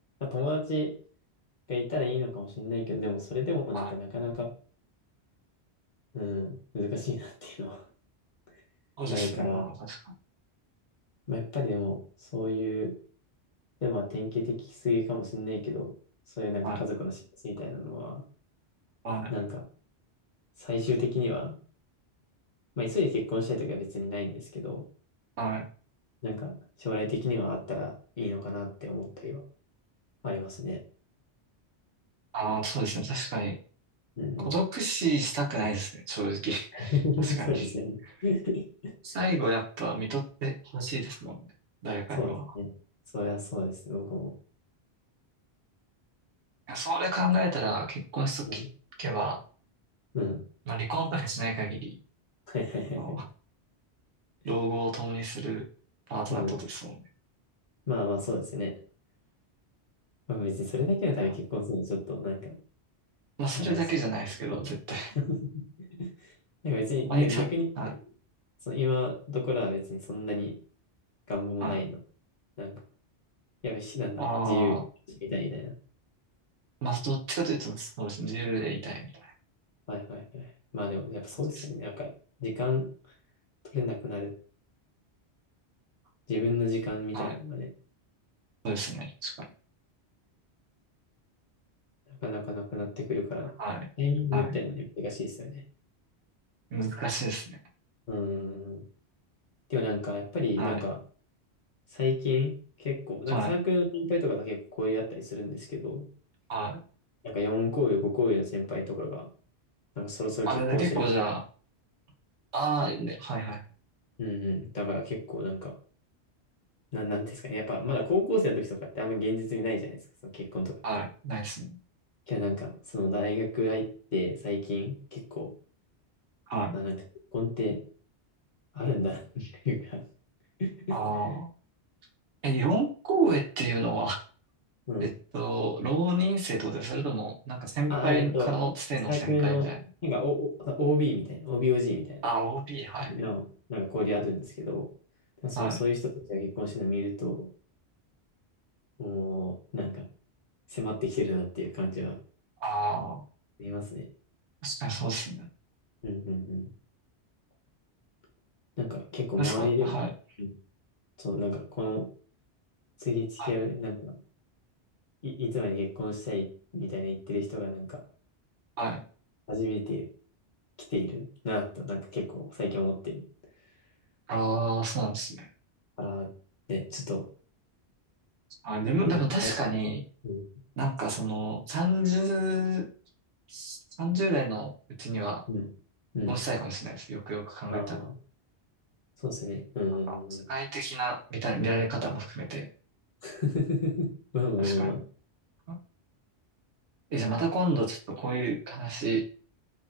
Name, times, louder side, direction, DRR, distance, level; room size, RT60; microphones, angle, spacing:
voice 1, 0.2-0.9 1.7-4.5 6.1-7.8 9.1-9.6 11.3-12.9 13.8-15.9 16.4-17.2 17.4-18.2 19.3-19.6 20.6-21.6 22.8-24.8 26.2-26.5 26.8-29.4 30.2-30.8 34.2-34.5 36.7-38.9 42.2-42.7 43.1-44.3 48.5-48.7 50.1-50.4 52.5-53.2 56.3-56.6 57.9-58.7 60.3-62.6 63.5-63.8 64.9-65.6 66.0-66.3 66.6-67.7 68.7-70.5 71.3-72.0 72.6-72.8 73.6-74.8 75.2-75.7 79.9-82.1 82.4-82.9 83.7-84.3 86.3-87.7 92.2-93.5 94.0-95.6 98.1-98.8 99.7-101.0 101.9-106.1 107.3-109.3 110.0-111.0 114.2-115.7 116.9-120.7 122.3-125.5 126.7-127.0 127.3-127.8 128.7-130.0 130.6-131.0 134.9-135.1 137.9-138.5 139.1-139.7 140.0-142.2 143.0-144.9 145.4-146.0 146.3-147.5 149.0-150.0 150.7-152.2 153.6-154.0 156.0-156.7 158.8-159.9 160.4-160.5 161.2-162.1 163.0-164.1 165.2-168.0 169.5-170.0 170.9-173.2 176.0-176.3 176.7-177.2 179.0-179.7 180.2-180.4 185.5-185.7 186.1-186.4 187.7-188.1 189.2-190.5 193.2-195.0, left 2 dB, 45° left, -2 dB, 0.9 m, -31 dB
voice 2, 9.0-10.0 16.6-16.8 19.0-19.3 25.4-25.6 32.3-33.6 34.4-37.7 39.0-41.4 41.8-42.4 46.7-48.7 49.0-49.4 50.7-52.0 52.9-53.2 54.4-55.6 56.1-57.0 63.4-65.1 67.0-67.5 67.8-67.9 71.6-71.8 74.2-74.8 76.8-79.3 81.6-81.7 87.1-87.3 88.6-89.3 93.6-93.9 94.3-94.6 96.7-97.6 100.6-100.8 103.3-103.5 106.5-106.8 110.5-111.4 112.5-113.6 120.8-121.8 126.5-126.8 130.9-131.5 132.4-134.2 135.0-135.1 135.3-139.8 142.2-143.1 145.6-145.8 152.6-153.2 154.6-155.5 159.4-160.1 163.4-163.5 168.8-169.0 174.3-175.5 178.6-180.0 180.8-182.9 183.5-184.7 185.0-185.4 186.3-188.0 190.1-190.2 190.5-192.7 194.6-194.9 195.7-195.8 197.1-199.3, right 2 dB, 85° right, 1 dB, 1.0 m, -30 dB
4.0 x 2.0 x 2.4 m, 0.41 s
omnidirectional pair, 1.1 m